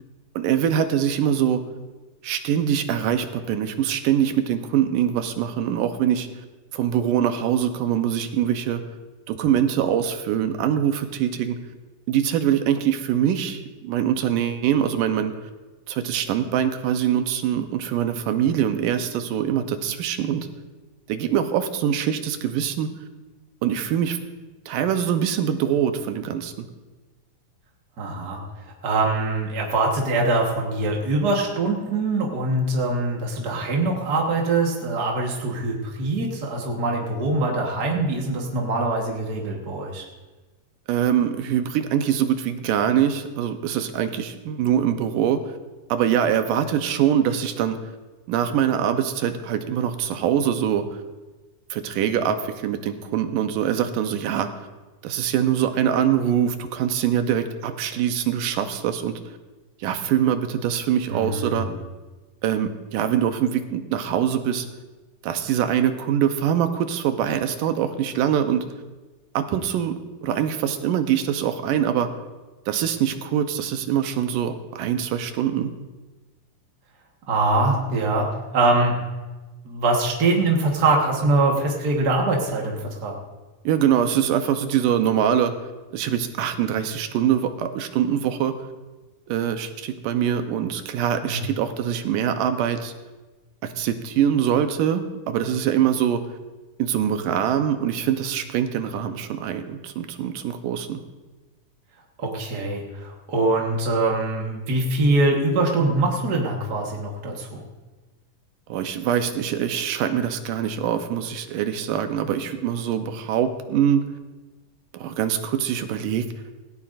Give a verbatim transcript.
Und er will halt, dass ich immer so ständig erreichbar bin. Ich muss ständig mit den Kunden irgendwas machen und auch wenn ich vom Büro nach Hause komme, muss ich irgendwelche Dokumente ausfüllen, Anrufe tätigen. Die Zeit will ich eigentlich für mich, mein Unternehmen, also mein mein zweites Standbein quasi nutzen und für meine Familie und er ist da so immer dazwischen und der gibt mir auch oft so ein schlechtes Gewissen und ich fühle mich teilweise so ein bisschen bedroht von dem Ganzen. Aha. Ähm, erwartet er da von dir Überstunden und ähm, dass du daheim noch arbeitest? Äh, arbeitest du hybrid, also mal im Büro, mal daheim? Wie ist denn das normalerweise geregelt bei euch? Ähm, Hybrid eigentlich so gut wie gar nicht. Also es ist eigentlich nur im Büro. Aber ja, er erwartet schon, dass ich dann nach meiner Arbeitszeit halt immer noch zu Hause so Verträge abwickle mit den Kunden und so. Er sagt dann so, ja, das ist ja nur so ein Anruf, du kannst den ja direkt abschließen, du schaffst das und ja, füll mal bitte das für mich aus oder ähm, ja, wenn du auf dem Weg nach Hause bist, da ist dieser eine Kunde, fahr mal kurz vorbei, das dauert auch nicht lange und ab und zu oder eigentlich fast immer gehe ich das auch ein, aber das ist nicht kurz, das ist immer schon so ein, zwei Stunden. Ah, ja. Ähm, was steht denn im Vertrag? Hast du eine fest geregelte Arbeitszeit im Vertrag? Ja, genau, es ist einfach so dieser normale, ich habe jetzt achtunddreißig Stunde, Wo- Stunden Woche, äh, steht bei mir und klar, es steht auch, dass ich mehr Arbeit akzeptieren sollte, aber das ist ja immer so in so einem Rahmen und ich finde, das sprengt den Rahmen schon ein zum, zum, zum Großen. Okay. Und ähm, wie viel Überstunden machst du denn dann quasi noch dazu? Oh, ich weiß nicht, ich schreibe mir das gar nicht auf, muss ich ehrlich sagen, aber ich würde mal so behaupten, boah, ganz kurz, ich überlege,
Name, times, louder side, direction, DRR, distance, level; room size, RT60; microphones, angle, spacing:
voice 1, 0.4-1.6 2.2-6.3 6.7-8.8 9.3-11.6 12.1-15.3 15.9-20.5 21.1-22.9 23.6-24.2 24.7-26.7 40.9-45.4 45.9-47.8 48.3-51.0 51.7-54.5 55.0-59.2 59.8-61.7 62.4-64.7 65.2-68.6 69.4-70.0 70.2-72.1 72.7-75.7 83.7-85.5 85.9-88.5 89.3-92.9 93.6-96.2 96.8-101.0 108.7-114.0 114.9-116.3, right 9 dB, 80° right, 8 dB, 2.3 m, -23 dB
voice 2, 28.0-40.0 61.1-61.7 77.3-78.3 78.5-79.0 79.6-83.1 91.3-91.5 102.2-107.6, right 2 dB, 55° right, -1 dB, 1.1 m, -23 dB
17.5 x 17.0 x 2.5 m, 1.2 s
omnidirectional pair, 3.9 m